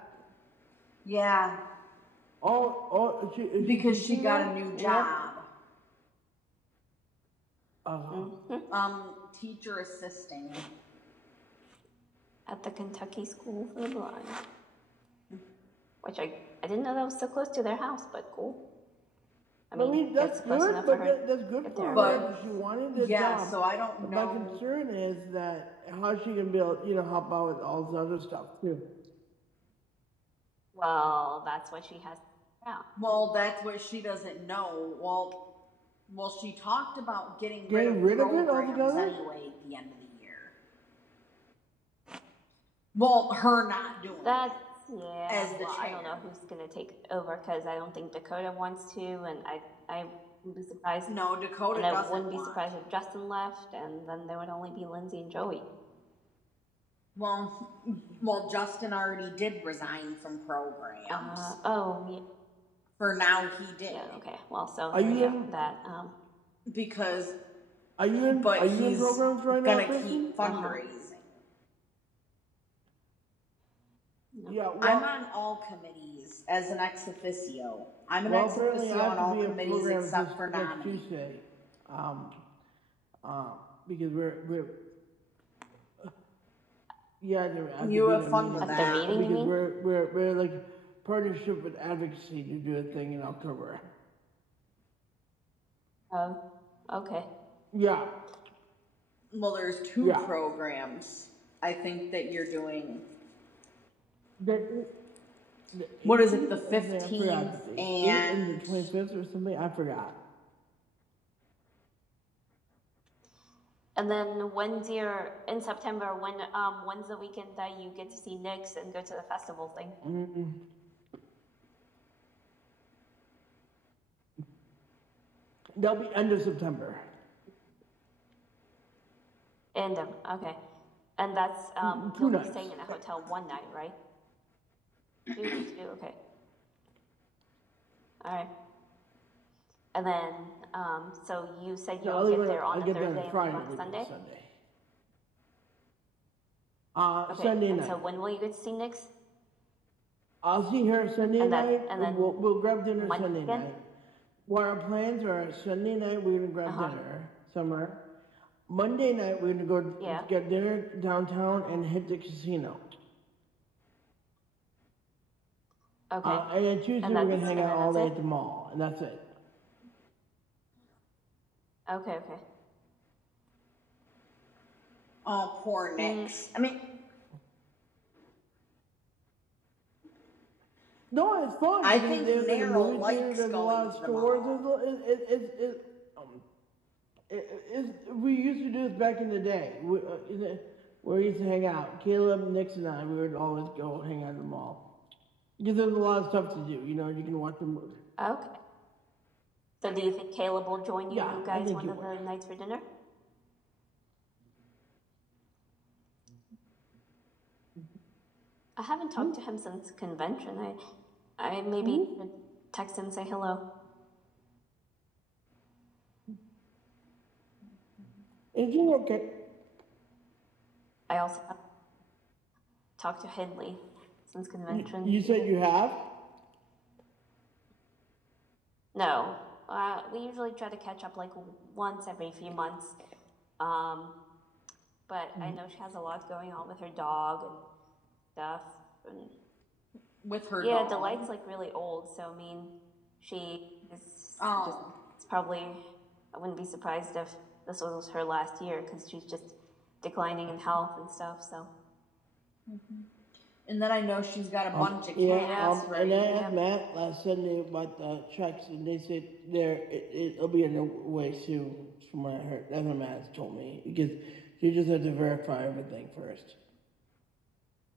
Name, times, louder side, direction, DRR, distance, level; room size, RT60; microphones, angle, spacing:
voice 1, 1.1-1.6 3.6-5.3 8.7-10.7 15.3-15.4 21.9-22.2 22.9-24.6 33.0-35.3 36.1-40.5 42.9-44.3 45.3-46.1 51.1-52.0 52.3-52.5 57.2-57.5 57.8-61.5 63.0-64.2 66.7-67.3 68.3-69.0 69.6-71.0 74.8-78.4 78.9-81.4 87.8-89.0 99.3-101.3 101.6-103.0 106.0-107.5 107.8-108.9 135.3-135.7 167.4-167.6 175.2-176.7 181.8-183.2 183.5-184.6 240.2-241.1 244.4-244.9 252.7-253.0 253.7-255.6 255.9-256.2, left 2 dB, 15° left, 6 dB, 2.0 m, -32 dB
voice 2, 2.4-4.5 7.9-8.3 19.8-23.5 24.0-28.8 37.7-39.2 64.9-65.6 68.0-70.3 74.5-75.0 78.3-81.4 81.9-82.4 83.2-83.6 83.9-84.7 86.0-86.1 87.2-90.6 91.0-93.8 97.7-98.1 100.0-100.2 104.4-104.8 105.7-110.1 120.0-120.6 125.8-127.1 131.8-132.5 132.9-133.0 142.0-144.4 146.9-147.9 150.4-153.7 154.5-157.3 157.5-158.0 158.7-162.8 166.2-169.2 181.1-185.8 186.2-186.4 187.3-190.6 191.0-194.8 195.6-197.9 201.1-202.2 207.8-207.9 209.2-209.3 211.8-212.1 216.3-216.4 218.5-219.2 224.7-225.9 235.4-235.6 254.7-254.9 255.2-261.9 262.1-266.4, right 5 dB, 30° right, 8 dB, 1.1 m, -30 dB
voice 3, 4.7-5.1 8.1-8.6 10.5-10.7 12.5-14.5 16.0-16.3 16.6-18.6 19.7-21.1 21.8-22.3 30.7-32.2 32.6-33.2 42.1-42.2 44.2-44.5 44.9-49.6 49.9-50.1 50.4-51.1 51.7-55.6 61.1-62.2 63.9-66.1 70.4-70.8 74.3-74.6 88.8-89.5 96.1-96.4 96.9-97.3 114.0-119.9 129.7-130.6 131.2-133.9 135.4-136.1 138.2-138.5 139.9-144.1 147.4-149.0 151.4-152.3 153.0-153.6 156.7-156.9 160.0-160.2 166.1-166.4 167.0-167.3 167.6-168.1 171.9-172.4 176.0-176.3 198.2-198.4 199.8-202.8 208.8-210.9 211.4-212.3 212.7-213.6 221.1-221.4 223.0-224.1 224.3-225.5 228.9-229.4 229.7-232.8 233.6-234.1 235.1-237.6 238.4-238.6 239.0-239.3 240.6-242.7 243.2-243.6 243.9-244.3 244.6-244.7 245.2-245.9 246.3-247.3 247.7-249.4 250.0-251.7 255.3-255.7 256.3-256.5, right 1 dB, 5° right, 5 dB, 2.1 m, -36 dB
25.0 x 22.0 x 5.1 m, 1.3 s
cardioid pair, 110°, 17 cm